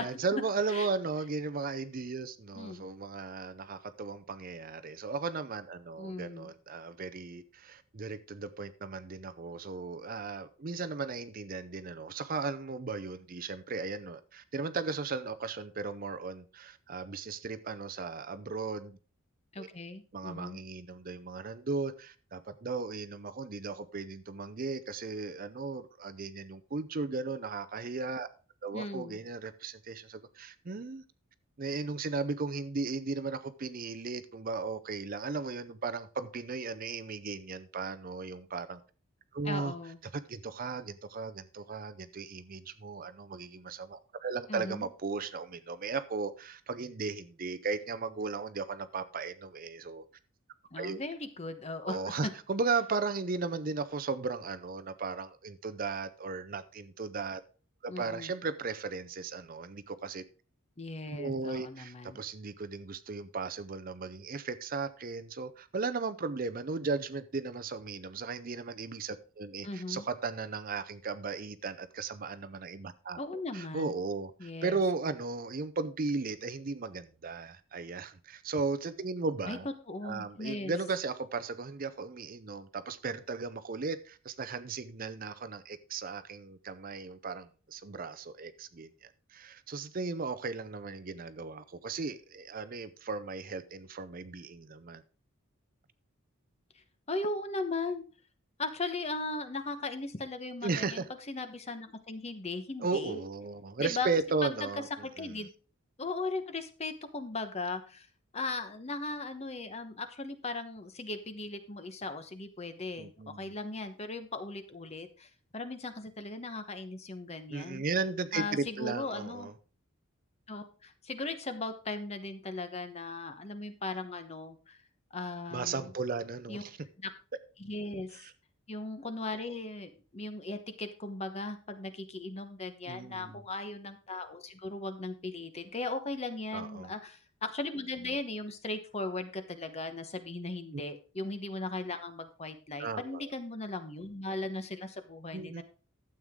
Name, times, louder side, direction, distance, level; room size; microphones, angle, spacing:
voice 1, 0.0-19.0 19.6-19.7 20.1-28.3 28.6-31.0 31.6-38.8 39.3-39.7 40.1-50.0 50.8-51.0 51.9-57.4 57.8-60.2 61.1-79.7 80.0-95.0 100.6-101.1 102.8-105.3 113.0-113.5 117.5-119.5 125.5-126.8 128.1-128.3 132.9-133.4 136.5-136.9 142.8-143.3 145.3-145.6, right 4 dB, 40° right, 0.6 m, -36 dB
voice 2, 6.0-6.5 19.5-20.6 28.7-29.2 39.4-40.0 44.5-44.9 50.7-52.1 57.9-58.3 60.8-62.2 69.6-70.1 73.2-74.0 74.4-74.8 79.4-79.6 79.9-80.7 96.7-98.0 98.6-103.2 103.8-104.1 104.4-104.7 105.2-105.5 106.0-108.1 108.3-113.1 113.4-117.8 118.3-119.5 120.5-124.8 125.1-125.9 126.5-126.6 127.0-127.1 127.6-128.3 128.7-145.6, left 2 dB, 30° left, 1.0 m, -38 dB
12.5 x 7.8 x 3.7 m
head